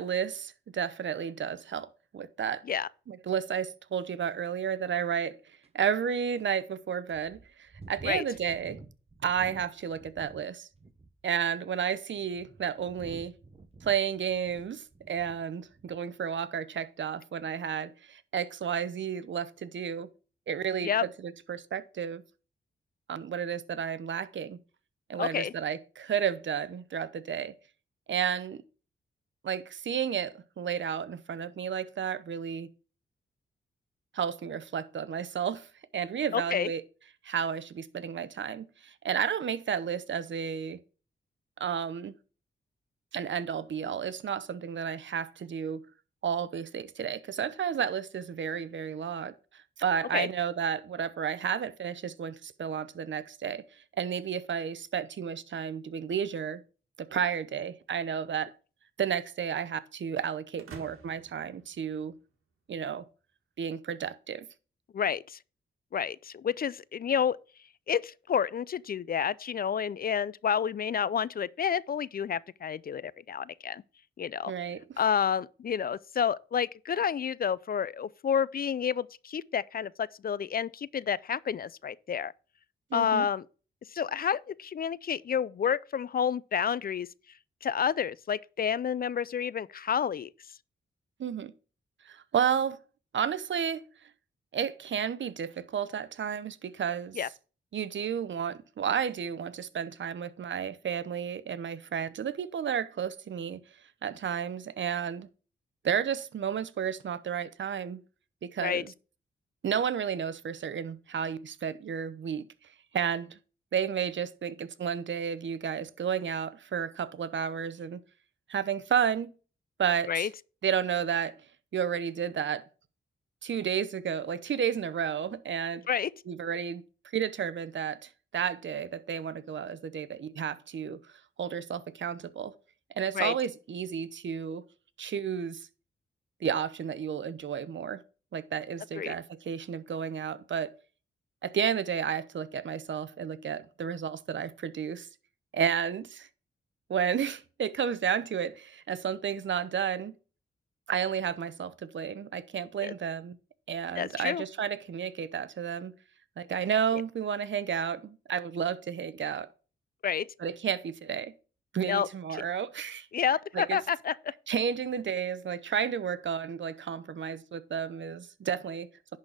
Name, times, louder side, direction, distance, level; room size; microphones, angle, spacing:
voice 1, 0.0-1.9 2.1-2.6 3.1-5.4 5.7-8.8 9.2-10.7 11.2-13.3 13.8-20.1 20.5-22.2 23.1-24.6 25.1-27.5 28.1-28.6 29.4-32.7 34.1-35.7 35.9-36.8 37.2-40.8 41.6-42.1 43.1-45.8 46.2-53.6 54.0-56.6 57.0-58.5 59.0-62.1 62.7-63.0 63.6-64.5 74.5-74.8 82.9-83.3 91.2-91.5 92.1-92.8 93.1-93.8 94.5-97.2 97.7-103.6 104.0-105.3 105.8-108.0 108.4-108.9 109.6-112.5 112.9-113.4 113.7-118.0 118.5-119.3 119.8-120.3 120.6-121.4 121.7-122.6 123.4-125.8 126.3-126.8 127.1-131.0 131.4-132.5 133.0-134.6 135.0-135.7 136.4-138.0 138.3-140.7 141.4-145.1 145.5-146.3 146.9-150.1 150.9-153.4 153.7-155.9 156.4-159.5 160.4-161.3 161.7-163.1 163.5-163.8 164.5-168.9, right 8 dB, 60° right, 0.8 m, -32 dB
sound 1, 4.9-5.0 5.6-5.7 6.4-6.5 7.1-10.4 10.7-11.2 11.9-15.4 15.7-16.0, right 3 dB, 30° right, 1.0 m, -50 dB
voice 2, 25.2-25.5 36.3-36.7 50.1-50.3 64.9-65.4 65.9-67.4 67.9-73.8 74.2-74.5 75.0-82.3 82.9-83.4 83.9-87.1 87.6-90.3 97.2-97.3 108.6-108.8 120.1-120.3 125.9-126.1 133.1-133.3 139.0-139.1 152.8-152.9 154.0-154.4 160.0-160.3 161.9-162.1 162.3-162.4 163.1-164.3, left 8 dB, 45° left, 0.4 m, -29 dB
Hood Impact, 60.6-62.5, right 4 dB, 85° right, 1.8 m, -51 dB
10.5 x 4.1 x 4.9 m
cardioid pair, 70°, 21 cm